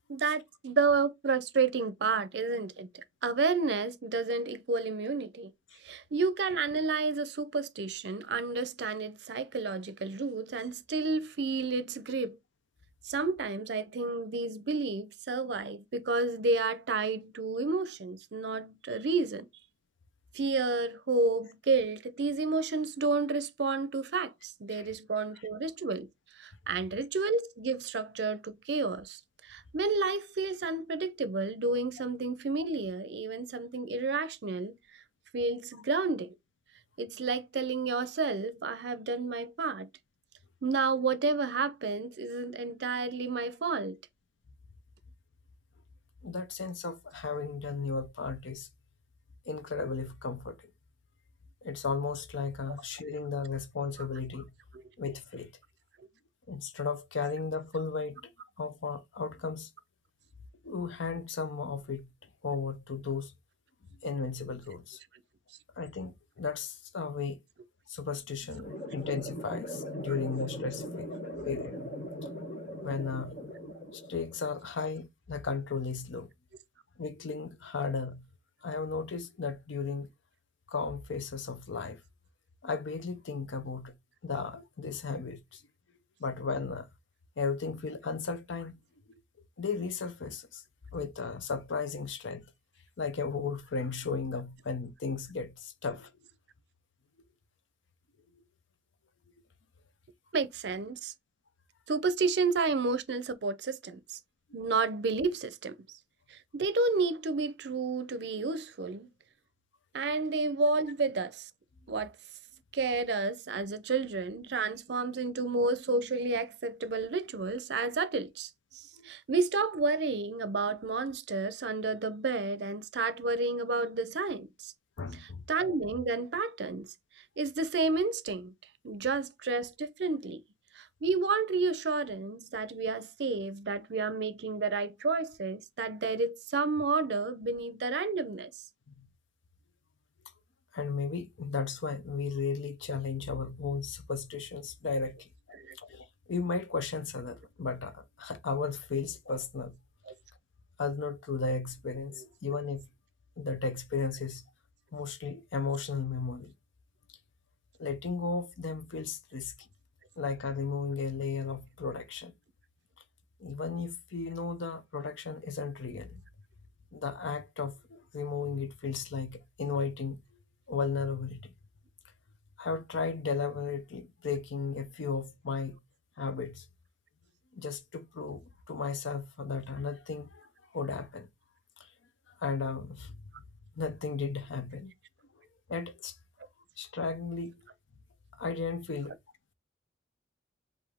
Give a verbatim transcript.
That's the frustrating part, isn't it? Awareness doesn't equal immunity. You can analyze a superstition, understand its psychological roots, and still feel its grip. Sometimes I think these beliefs survive because they are tied to emotions, not reason. Fear, hope, guilt, these emotions don't respond to facts, they respond to rituals. And rituals give structure to chaos. When life feels unpredictable, doing something familiar, even something irrational, feels grounding. It's like telling yourself, I have done my part. Now, whatever happens isn't entirely my fault. That sense of having done your part is incredibly comforting. It's almost like uh, sharing the responsibility with faith. Instead of carrying the full weight of uh, outcomes, you hand some of it over to those invincible rules. I think that's a way superstition intensifies during the stress fe- period. When uh, stakes are high, the control is low. We cling harder. I have noticed that during calm phases of life, I barely think about the these habits. But when uh, everything feels uncertain, they resurface with a surprising strength, like a old friend showing up when things get tough. Makes sense. Superstitions are emotional support systems, not belief systems. They don't need to be true to be useful, and they evolve with us. What scared us as a children transforms into more socially acceptable rituals as adults. We stop worrying about monsters under the bed and start worrying about the science. Timings and patterns is the same instinct, just dressed differently. We want reassurance that we are safe, that we are making the right choices, that there is some order beneath the randomness. And maybe that's why we rarely challenge our own superstitions directly. We might question other, but uh, ours feels personal, as not through the experience, even if that experience is mostly emotional memory. Letting go of them feels risky, like uh, removing a layer of protection. Even if you know the protection isn't real, the act of removing it feels like inviting vulnerability. I have tried deliberately breaking a few of my habits just to prove to myself that nothing would happen, and uh, nothing did happen. Yet, st- strangely, I didn't feel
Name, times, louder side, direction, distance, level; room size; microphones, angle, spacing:
voice 1, 0.1-5.5 5.8-12.4 13.0-19.5 20.3-26.1 26.4-35.0 35.3-36.4 37.0-39.9 40.6-44.0 54.7-54.8 100.3-101.1 101.9-104.2 104.5-106.0 106.3-109.1 109.9-111.5 111.9-112.2 112.7-124.7 125.1-126.9 127.4-128.5 128.8-130.4 130.7-138.5 145.5-145.8 150.1-150.2, right 4 dB, 60° right, 0.5 m, -31 dB
voice 2, 46.2-48.7 49.5-50.6 51.6-54.5 55.0-55.5 56.5-58.3 58.6-59.7 60.6-62.1 62.4-63.3 64.0-65.0 65.8-67.4 67.9-71.2 71.4-71.8 72.8-73.4 73.9-76.3 77.0-78.3 78.6-80.1 80.7-82.0 82.6-83.9 84.2-85.6 86.2-86.9 87.4-88.8 89.1-89.2 89.6-90.6 90.9-92.5 93.0-96.1 119.0-119.1 125.0-125.5 139.0-139.1 140.7-145.3 145.7-149.8 150.8-152.9 153.4-154.4 154.9-156.5 157.8-159.7 160.2-162.3 163.4-166.2 166.9-170.2 170.7-171.5 172.6-175.8 176.2-176.6 177.5-178.4 178.7-181.3 181.8-181.9 182.4-183.2 183.8-184.9 185.7-186.2 186.8-187.6 188.3-189.2, left 5 dB, 85° left, 0.6 m, -35 dB
sound 1, 68.6-74.6, equal, 45° left, 0.9 m, -40 dB
4.9 x 2.6 x 3.5 m
head